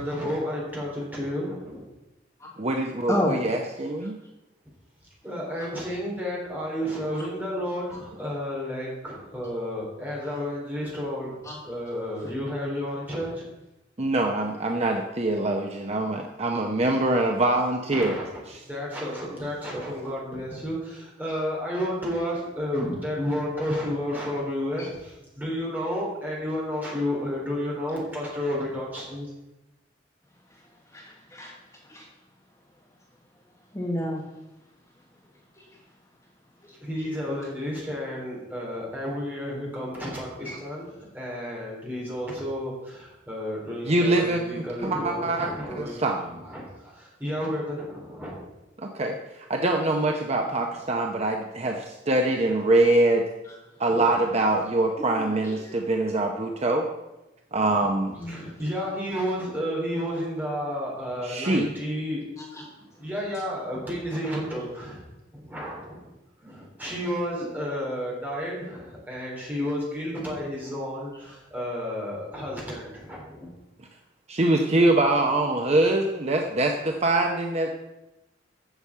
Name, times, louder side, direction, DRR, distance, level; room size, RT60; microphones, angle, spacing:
voice 1, 0.0-1.8 5.2-11.3 11.6-13.5 17.9-18.2 18.7-29.3 36.8-46.0 46.4-48.5 53.9-54.1 58.3-62.2 63.0-65.0 65.3-66.1 66.4-73.5, equal, 10° right, -4 dB, 3.7 m, -31 dB
voice 2, 2.6-4.2 14.0-18.2 18.5-18.6 43.8-45.5 45.8-46.4 48.8-53.3 53.8-56.9 57.5-58.1 61.2-61.7 74.3-77.8, right 2 dB, 35° right, 2 dB, 0.8 m, -24 dB
voice 3, 30.5-32.1 33.7-34.3 35.6-35.8 36.6-37.1 40.4-40.6 53.5-53.6 55.1-55.9 58.2-58.8 62.4-62.7 71.2-71.3, left 1 dB, 15° left, -2 dB, 1.3 m, -33 dB
8.2 x 7.2 x 7.4 m, 1.0 s
head